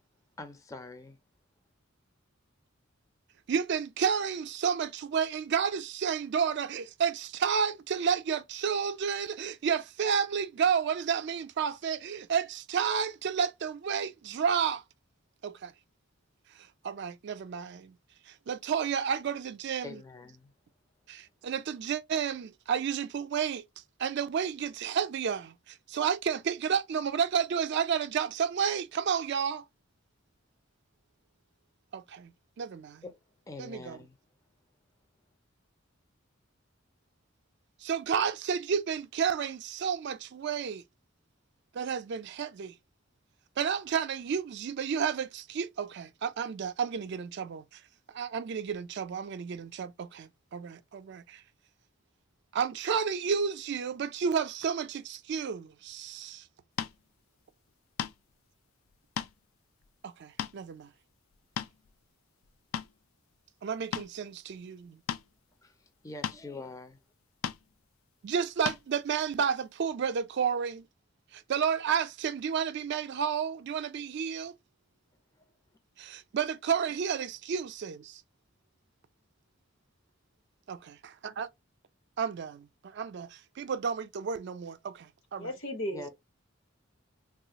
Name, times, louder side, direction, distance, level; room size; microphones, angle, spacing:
voice 1, 0.4-1.2 19.8-20.5 33.0-33.2 33.5-34.2 65.6-67.0 85.9-86.1, left 2 dB, 15° left, 0.4 m, -44 dB
voice 2, 3.5-14.8 15.4-15.7 16.6-17.9 18.3-20.0 21.1-23.6 24.0-29.6 31.9-33.0 33.6-34.0 37.8-40.8 41.7-42.8 43.6-47.8 48.1-51.4 52.5-56.5 60.0-60.9 63.6-65.0 68.2-70.8 71.3-74.5 76.0-78.2 80.7-81.5 82.2-85.5, right 7 dB, 55° right, 0.4 m, -31 dB
sound 1, 56.8-57.0 58.0-58.3 58.9-59.3 59.8-59.9 60.4-60.6 61.3-61.9 62.4-62.9 63.9-64.1 65.1-65.3 66.2-66.4 67.4-67.6 68.6-68.8, left 8 dB, 90° left, 0.4 m, -35 dB
voice 3, 85.3-86.1, equal, 65° left, 0.9 m, -35 dB
3.1 x 2.4 x 2.8 m
head